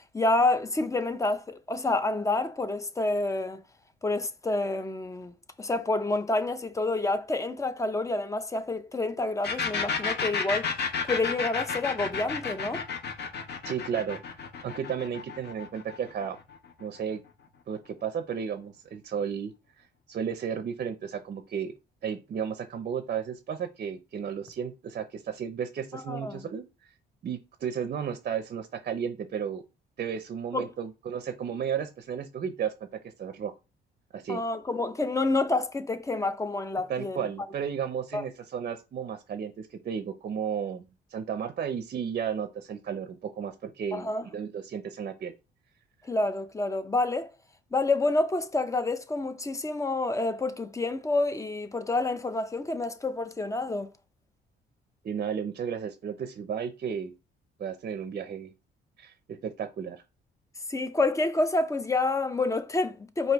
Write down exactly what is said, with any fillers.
Ya simplemente hace- o sea, andar por este, por este, mm, o sea, por montañas y todo, ya te entra calor y además si hace treinta grados, me imagino que igual puede llegar a ser agobiante, ¿no? Sí, claro. Aunque también hay que tener en cuenta que acá, no sé por qué pasa, pero digamos, el sol suele ser diferente. O sea, como que, hay, digamos, acá en Bogotá a veces pasa que, que no lo sientes, o sea, que está, haci- ves que está haciendo mucho Ah, sol y tú dices, no, no está, eso no está caliente, pero te ves un co- momento, no sé, como media hora después en el espejo y te das cuenta que estás rojo. Así. ah, como que no notas que te quema como en la Tal piel. cual, pero digamos en estas zonas como más calientes que te digo, como Santa Marta, ahí sí ya notas el calor un poco más porque lo, Ajá. lo sientes en la piel. Claro, claro. Vale, vale. Bueno, pues te agradezco muchísimo eh, por tu tiempo y por toda la información que me has proporcionado. Y nada, Ale, muchas gracias, espero te sirva y que puedas tener un viaje espectacular. Si cualquier cosa, pues ya, bueno, te, te voy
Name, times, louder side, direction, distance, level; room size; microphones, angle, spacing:
voice 1, 0.1-3.6 4.0-12.9 25.9-26.5 30.5-30.7 34.3-37.3 38.1-38.2 43.9-44.3 46.0-47.3 47.7-53.9 60.7-63.3, left 2 dB, 15° left, 0.5 m, -28 dB
sound 1, 9.4-17.0, left 5 dB, 55° left, 0.8 m, -32 dB
voice 2, 13.6-14.2 14.6-16.4 16.8-17.2 17.7-19.5 19.8-21.7 22.0-26.6 27.2-29.6 30.0-32.7 33.2-33.5 34.1-34.4 36.9-40.8 41.1-45.3 55.0-57.1 57.6-58.5 59.0-60.0, right 7 dB, 45° right, 0.5 m, -33 dB
4.9 x 2.6 x 3.0 m
cardioid pair, 90°, 20 cm